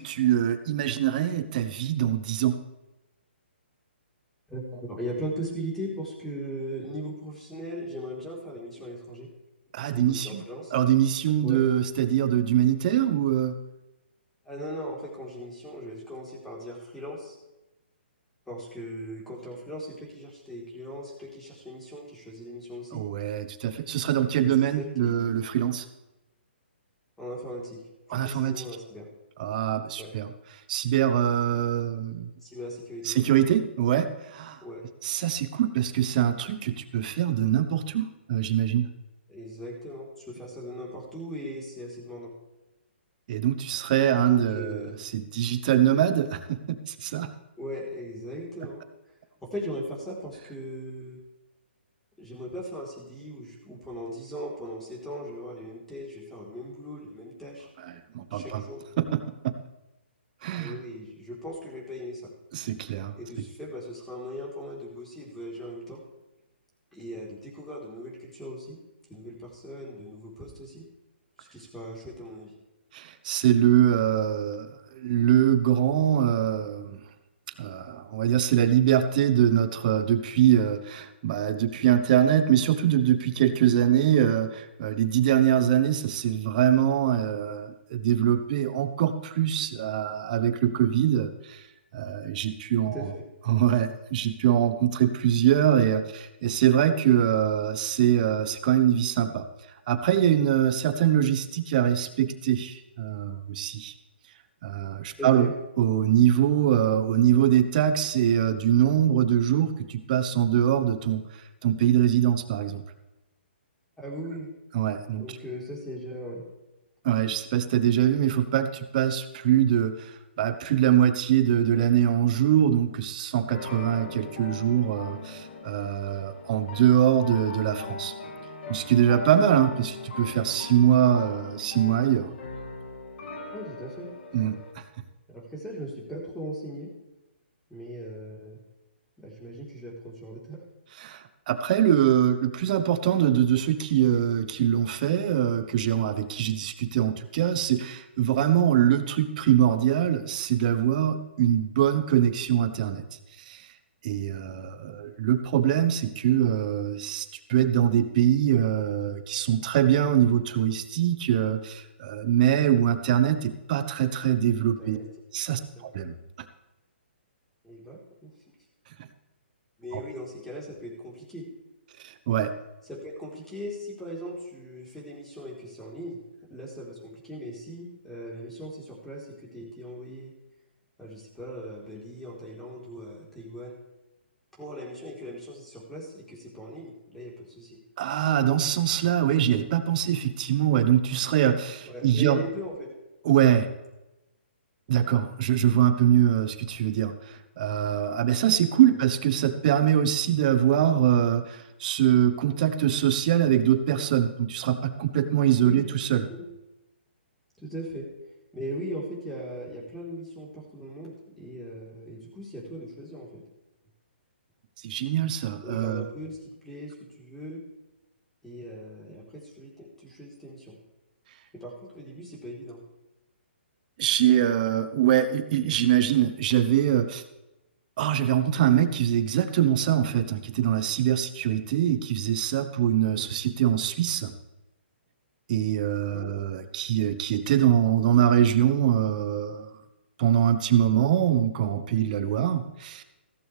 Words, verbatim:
Tu, heu, imaginerais ta vie dans dix ans? Heu, alors il y a plein de possibilités pour ce que niveau professionnel, j'aimerais bien faire des missions à l'étranger, Ah, des négocier en missions? freelance. Alors des missions Ouais. de c'est-à-dire de d'humanitaire ou, heu? Ah non, non, en fait, quand je dis mission, je vais commencer par dire freelance parce que quand tu es en freelance, c'est toi qui cherches tes clients, c'est toi qui cherches les missions, qui choisis les missions aussi. Ouais, tout à fait. Ce serait dans quel Et c'est domaine toi le le qui freelance? en informatique, En plus précisément dans la informatique? cyber. Ah, bah, Ouais, super. Cyber, heu, cybersécurité. sécurité? Ouais. Ouais, Ça, c'est cool parce que c'est un truc que tu peux faire de n'importe où, heu, j'imagine? exactement. Je peux faire ça de n'importe où et c'est assez demandant. Et donc tu serais un Donc de heu, ces digital nomades? C'est ça? ouais, exactement. En fait, j'aimerais faire ça parce que j'aimerais pas faire un C D I où je où pendant dix ans, pendant sept ans, je vais avoir les mêmes têtes, je vais faire le même boulot, les mêmes tâches, Ouais, m'en parle chaque pas. jour. Et oui, je pense que je vais pas aimer ça. C'est clair, Et de ce c'est fait, bah, ce sera un moyen pour moi de bosser et de voyager en même temps et heu, de découvrir de nouvelles cultures aussi, de nouvelles personnes, de nouveaux postes aussi, ce qui sera chouette à mon avis. c'est le, heu, le grand, heu heu, on va dire, c'est la liberté de notre, heu, depuis, heu, bah, depuis internet, mais surtout de depuis quelques années, heu heu, les dix dernières années, ça s'est vraiment, heu, développé encore plus a avec le covid. Heu, j'ai pu Tout à en fait. ouais, j'ai pu en rencontrer plusieurs et heu et c'est vrai que, heu, c'est, heu, c'est quand même une vie sympa. Après, il y a une, heu, certaine logistique à respecter, heu, aussi. Heu, je parle C'est-à-dire? au niveau, heu, au niveau des taxes et heu, du nombre de jours que tu passes en dehors de ton ton pays de résidence, par exemple. Ah oui, oui. Ouais, donc tu Donc heu, ça, c'est déjà ouais. ouais, je sais pas si tu as déjà vu, mais il faut pas que tu passes plus de, bah, plus de la moitié de de l'année en jours, donc cent quatre-vingts et quelques jours, heu heu, en dehors de de la France. Donc ce qui est déjà pas mal, hein, parce que tu peux faire six mois, heu, six mois ailleurs. Ouais, tout à fait. Mmh. Après ça, je me suis pas trop renseigné, mais heu, bah, j'imagine que je vais apprendre sur le tas. Après le le plus important de de de ceux qui, heu, qui l'ont fait, heu, que j'ai avec qui j'ai discuté en tout cas, c'est vraiment le truc primordial, c'est d'avoir une bonne connexion internet. Et heu, le problème, c'est que, heu, s tu peux être dans des pays, heu, qui sont très bien au niveau touristique, heu heu, mais où internet est pas très, très développé. Internet, Ça, c'est c'est le ça. problème. Et bah, mais oui, dans ces cas-là, ça peut être compliqué. Ouais, Ça peut être compliqué si, par exemple, tu fais des missions et que c'est en ligne, là, ça va se compliquer, mais si, heu, la mission, c'est sur place et que tu as été envoyé, à je sais pas, heu, à Bali, en Thaïlande ou à Taïwan pour la mission et que la mission, c'est sur place et que c'est pas en ligne, là, il y a pas de souci. ah, dans ce sens-là, ouais, j'y avais pas pensé effectivement, ouais, donc tu serais, heu, Ouais, il bah, y il y a les a deux en fait. ouais, d'accord, je je vois un peu mieux, heu, ce que tu veux dire. Heu, ah ben ça, c'est cool parce que ça te permet aussi d'avoir, heu, ce contact social avec d'autres personnes, donc tu seras pas complètement isolé Oui, tout seul. oui, tout à fait. Mais oui, en fait, il y a il y a plein de missions partout dans le monde et heu et du coup, c'est à toi de choisir, en fait. C'est génial ça, Tu regardes un heu, peu ce qui te plaît, ce que tu veux et heu et après tu choisis tes tu choisis tes missions. Mais par contre, au début, c'est pas évident. j'ai, heu, ouais, et et j'imagine, j'avais, heu, oh, j'avais rencontré un mec qui faisait exactement ça en fait, hein, qui était dans la cybersécurité et qui faisait ça pour une société en Suisse. Et Ouais, heu, qui, heu, qui était dans dans ma région, heu, pendant un petit moment, donc en Pays de la Loire.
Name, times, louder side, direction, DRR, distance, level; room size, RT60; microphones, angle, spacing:
voice 1, 0.0-2.5 9.7-10.4 10.7-13.5 22.9-25.8 28.1-28.6 29.4-30.3 30.7-32.3 33.0-34.1 34.3-34.6 35.0-38.9 43.3-46.6 46.9-47.3 57.8-58.6 59.0-59.2 60.4-60.7 62.5-63.1 72.9-77.0 77.6-91.6 91.9-93.1 93.5-99.5 99.9-103.9 104.6-105.5 105.8-111.2 111.6-112.8 114.7-115.2 117.0-120.1 120.4-128.1 128.7-132.3 134.3-134.8 141.0-153.0 153.5-153.6 154.0-165.0 165.3-166.1 169.9-170.0 172.0-172.5 188.0-192.4 193.2-193.7 194.9-206.3 214.8-216.1 224.0-227.2 228.0-234.3 235.5-239.7 240.2-243.0, right 11 dB, 45° right, 10 dB, 1.0 m, -23 dB
voice 2, 4.5-9.3 9.9-10.7 11.4-11.6 14.5-17.4 18.5-23.0 24.4-25.3 27.2-27.8 28.2-29.1 30.0-30.1 32.4-33.2 34.6-34.8 39.3-42.3 44.1-44.9 47.6-48.8 49.4-51.2 52.2-57.7 58.3-58.8 60.5-62.3 63.2-66.0 66.9-68.8 69.1-70.8 71.5-72.5 83.8-84.0 92.9-93.2 105.2-105.5 114.0-114.5 115.2-116.4 133.5-134.1 135.3-136.9 137.7-138.6 139.2-140.6 164.8-165.0 165.8-165.9 167.6-168.3 169.8-171.4 172.9-176.2 176.5-180.3 181.0-183.8 184.6-187.8 191.9-192.9 205.6-205.8 206.3-206.4 207.6-208.1 208.5-213.4 215.6-217.6 218.4-220.8 221.5-222.8 233.1-233.2 236.1-236.5, equal, 5° left, -3 dB, 3.8 m, -38 dB
sound 1, 123.5-134.7, left 3 dB, 60° left, 2.3 m, -40 dB
15.5 x 14.0 x 3.4 m, 0.97 s
hypercardioid pair, 135°, 6 cm